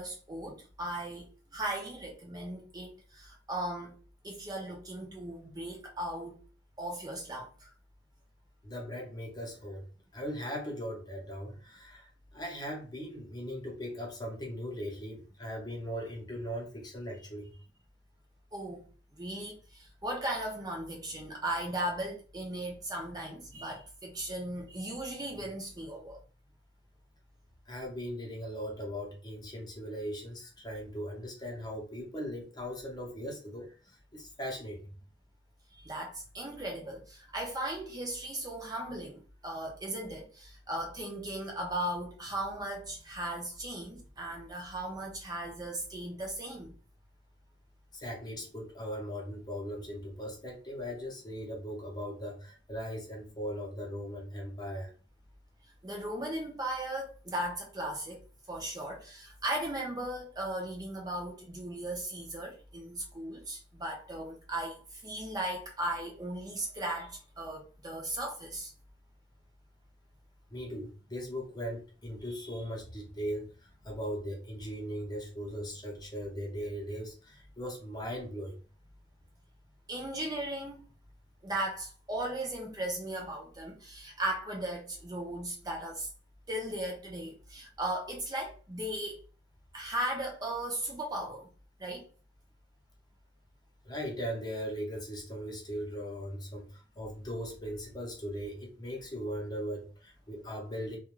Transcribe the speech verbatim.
Sport. I highly recommend it um, if you're looking to break out of your slump. The bread maker's own. I will have to jot that down. I have been meaning to pick up something new lately. I have been more into non-fiction actually. Oh, really? What kind of nonfiction? I dabbled in it sometimes, but fiction usually wins me over. I have been reading a lot about ancient civilizations, trying to understand how people lived thousands of years ago. It's fascinating. That's incredible. I find history so humbling, uh, isn't it? Uh, thinking about how much has changed and uh, how much has uh, stayed the same. Exactly, it's put our modern problems into perspective. I just read a book about the rise and fall of the Roman Empire. The Roman Empire, that's a classic for sure. I remember uh, reading about Julius Caesar in schools, but um, I feel like I only scratched uh, the surface. Me too. This book went into so much detail about their engineering, their social structure, their daily lives. It was mind blowing. Engineering, that's always impressed me about them. Aqueducts, roads that are still there today. Uh, it's like they had a superpower, right? Right, and their legal system is still drawn on some of those principles today. It makes you wonder what we are building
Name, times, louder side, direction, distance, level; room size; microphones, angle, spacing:
voice 1, 0.0-3.9 4.2-6.4 6.8-7.7 18.5-18.8 19.2-26.2 35.7-46.7 55.8-58.2 58.5-68.7 79.9-80.9 81.4-86.1 86.5-89.2 89.7-91.5 91.8-92.1, right 1 dB, 20° right, 0.6 m, -37 dB
voice 2, 8.6-9.9 10.1-17.5 27.7-34.8 47.9-54.9 70.5-73.5 73.8-78.6 93.8-101.0, equal, 25° left, 0.8 m, -39 dB
2.5 x 2.3 x 3.0 m
head